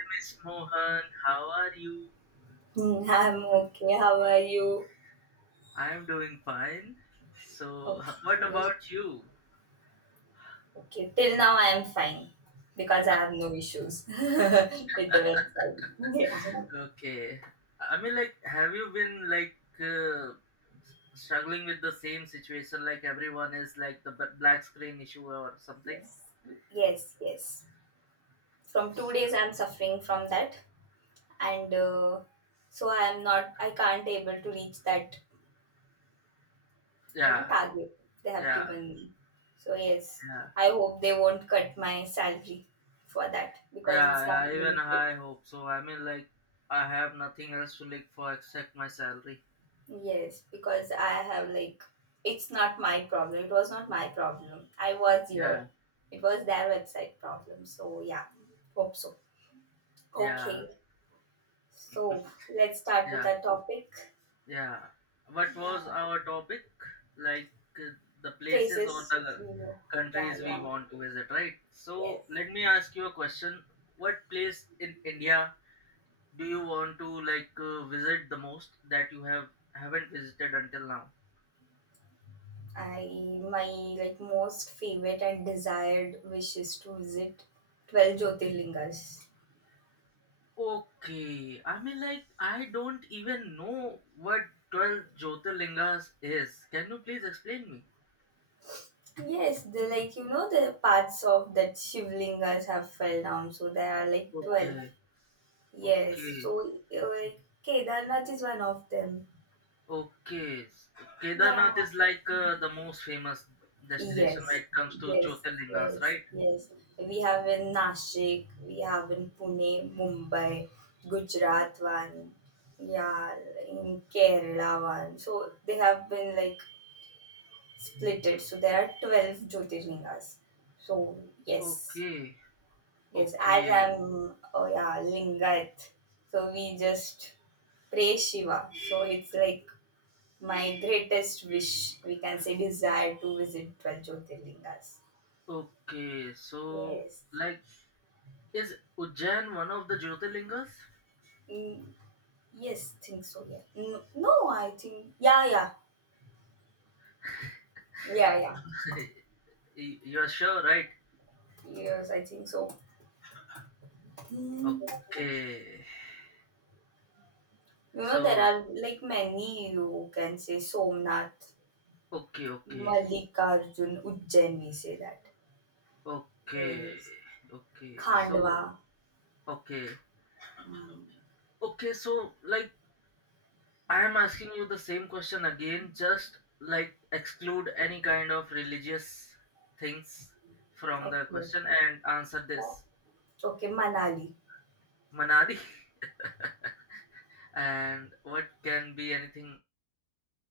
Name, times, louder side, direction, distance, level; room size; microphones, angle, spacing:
voice 1, 0.0-2.1 5.7-6.9 7.3-9.3 10.4-10.6 13.1-13.2 14.3-14.5 14.9-15.4 16.2-17.5 17.8-19.5 19.7-20.3 21.2-25.5 25.9-26.1 37.1-37.5 38.4-38.8 40.2-40.5 43.9-46.2 46.7-49.3 55.4-55.6 60.2-60.6 62.4-62.5 63.1-63.3 64.5-64.9 65.3-67.4 67.7-67.9 68.2-69.4 69.9-73.6 74.0-75.5 76.3-79.5 79.7-81.0 90.6-97.8 104.3-104.9 106.2-106.4 109.9-110.7 111.0-113.4 113.9-116.2 131.6-132.3 133.1-133.8 142.3-142.4 145.5-147.0 147.3-147.6 148.5-150.9 157.2-157.6 157.9-158.2 158.7-159.1 159.8-160.8 163.2-163.6 164.6-164.7 165.1-166.3 168.0-168.5 172.1-172.9 176.1-176.2 176.5-177.4 177.7-178.5 179.5-180.0 180.4-180.9 181.6-182.7 183.9-186.3 186.6-189.4 189.8-190.2 190.8-192.6 195.1-195.8 196.2-199.6, left 1 dB, 80° left, 0.5 m, -33 dB
voice 2, 2.8-4.8 7.8-8.0 8.5-8.6 10.9-12.3 12.8-15.7 16.0-16.6 25.9-26.0 26.5-27.4 28.7-30.6 31.4-32.2 32.8-35.0 37.3-37.8 38.2-38.9 39.7-40.0 40.6-42.6 43.1-44.0 44.3-44.7 49.9-51.7 52.2-55.6 56.1-58.2 58.8-59.0 60.1-60.7 62.0-64.1 65.7-65.8 68.5-68.9 69.5-69.7 70.1-70.7 72.0-72.2 82.7-87.3 87.9-89.2 98.6-98.8 99.2-104.8 105.7-107.3 107.6-109.2 111.4-111.6 114.0-114.4 115.0-115.3 115.7-116.0 116.3-116.6 117.0-120.6 121.0-122.3 122.8-127.4 127.8-130.2 130.9-131.7 133.1-135.9 136.3-137.3 137.9-139.6 140.4-144.8 146.7-147.1 151.5-151.9 152.6-155.7 158.0-158.6 161.6-162.7 164.3-165.0 167.9-171.3 172.7-175.1 176.5-176.9 178.0-178.7 180.6-181.1 191.0-191.5 192.6-192.7 193.4-194.3, right 4 dB, 45° right, 0.7 m, -29 dB
2.7 x 2.1 x 4.0 m
omnidirectional pair, 1.6 m